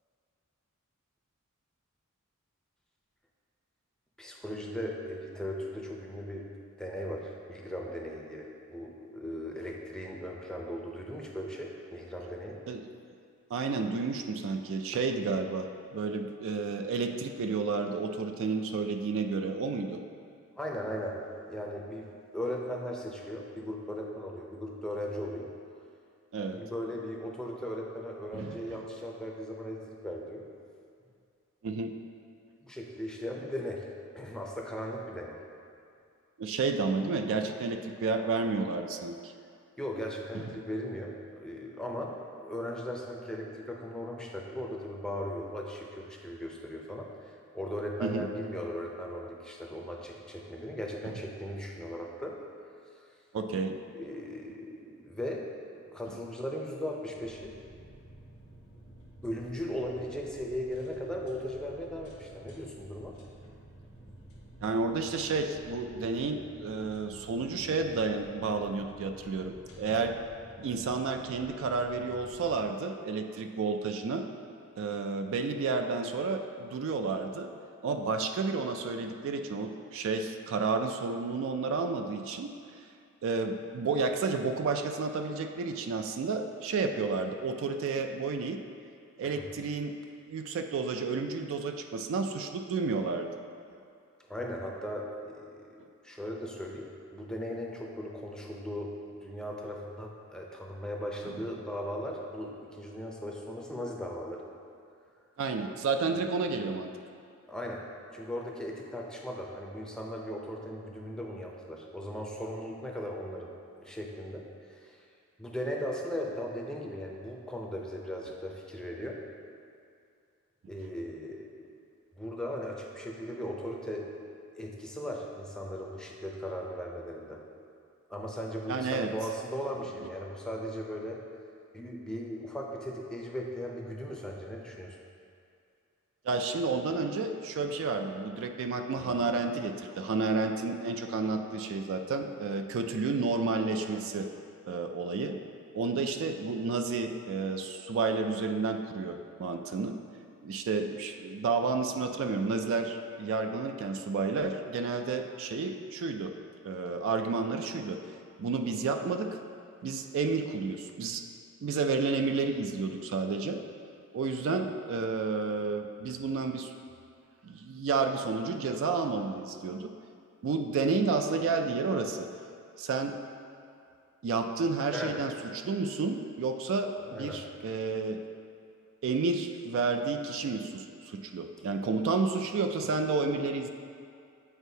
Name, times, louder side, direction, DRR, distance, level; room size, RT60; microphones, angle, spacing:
voice 1, 4.2-6.4 6.8-12.6 20.6-21.2 21.5-22.1 22.3-25.5 26.5-30.5 32.6-33.9 34.1-35.4 39.8-42.2 42.4-47.1 47.5-52.4 53.9-55.5 55.8-57.5 59.2-63.1 89.2-89.4 94.3-96.9 97.1-98.9 99.2-104.4 107.5-107.8 108.1-113.5 113.8-114.9 115.4-119.2 120.7-121.8 122.2-124.2 124.6-127.4 128.1-131.2 131.7-135.0 174.9-175.1 177.0-177.4, equal, 5° left, -2 dB, 0.5 m, -38 dB
voice 2, 13.5-20.0 26.3-26.6 28.3-28.9 31.6-31.9 36.4-39.3 40.3-40.6 48.0-48.3 51.0-51.1 53.3-53.8 56.1-56.2 64.6-70.2 70.6-74.3 74.8-77.5 77.8-82.5 83.2-88.6 89.2-90.0 90.3-93.3 101.3-101.4 105.4-106.9 128.7-129.1 136.2-144.3 144.7-145.4 145.7-150.0 150.4-156.4 156.6-158.1 158.4-159.4 159.8-161.2 161.6-163.6 164.1-166.7 167.4-169.9 170.4-172.3 172.8-173.2 174.2-178.2 179.0-183.7, right 4 dB, 65° right, 6 dB, 0.3 m, -31 dB
sound 1, 57.2-72.7, right 1 dB, 80° left, 1.3 m, -52 dB
8.0 x 4.4 x 2.7 m, 2.4 s
head